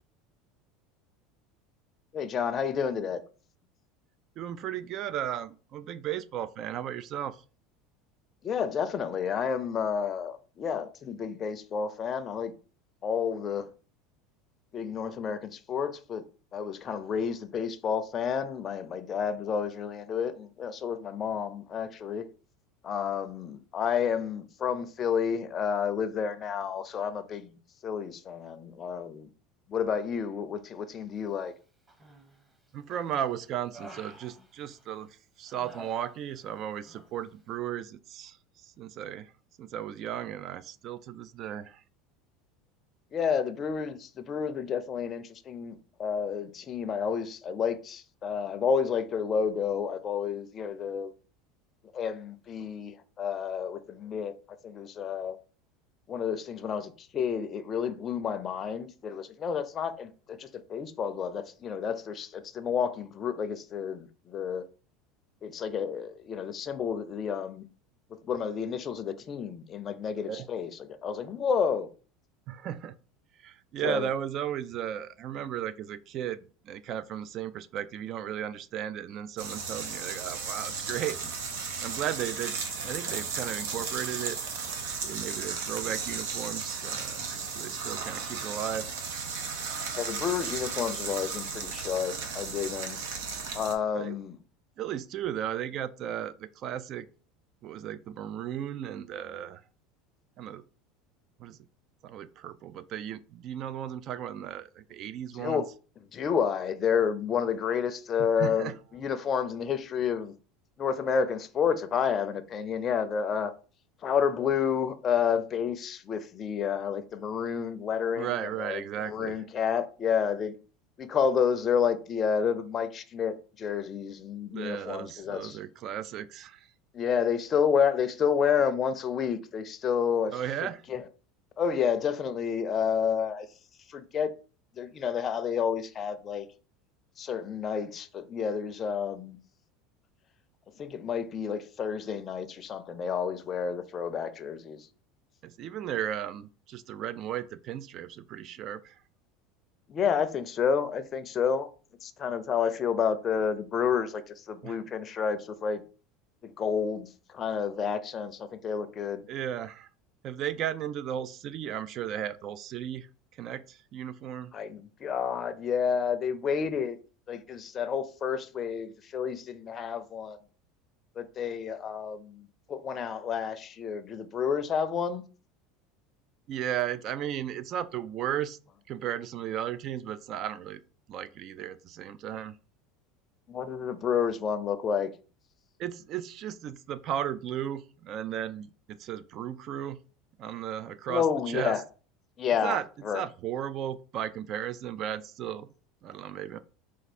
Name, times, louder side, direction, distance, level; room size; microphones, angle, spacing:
voice 1, 2.1-3.2 8.4-12.5 13.0-13.7 14.7-16.2 16.5-22.3 22.8-27.6 27.8-29.3 29.7-31.5 43.1-51.1 51.9-54.3 54.6-55.4 56.1-64.6 65.4-67.6 68.3-71.9 73.8-74.1 89.9-93.0 93.5-94.4 105.4-105.7 106.1-110.3 110.8-113.5 114.0-118.8 119.1-120.6 121.0-125.6 126.9-130.3 130.6-131.0 131.6-133.5 133.9-134.3 134.8-136.5 137.2-139.4 140.8-144.9 149.9-151.7 152.0-155.8 156.4-157.1 157.3-159.3 164.5-167.0 167.3-170.4 171.2-175.2 183.5-185.1 191.1-191.8 192.4-192.8 193.0-193.2, left 7 dB, 35° left, 0.5 m, -30 dB
voice 2, 4.4-7.4 32.7-38.4 38.6-39.3 39.6-41.8 70.3-70.5 72.5-72.9 73.4-76.4 76.6-81.3 81.8-82.6 82.8-84.4 85.0-87.3 87.5-88.9 93.9-94.2 94.8-97.1 97.6-99.6 100.4-100.6 101.4-101.6 102.0-105.6 108.2-108.7 118.2-119.4 124.5-126.7 130.3-130.8 145.4-149.0 154.6-154.8 159.3-159.9 160.2-163.1 163.4-164.5 176.5-178.6 178.9-180.8 181.1-182.5 185.8-190.0 190.4-191.8 192.6-192.9 193.1-195.7 196.0-196.6, right 10 dB, 50° right, 0.4 m, -35 dB
Human voice, 31.9-32.5 32.9-35.0 35.5-36.6 36.8-37.1, right 2 dB, 20° right, 1.1 m, -50 dB
sound 1, 79.4-93.8, right 5 dB, 80° right, 0.9 m, -35 dB
4.4 x 2.5 x 4.2 m
supercardioid pair, 110°, 0 cm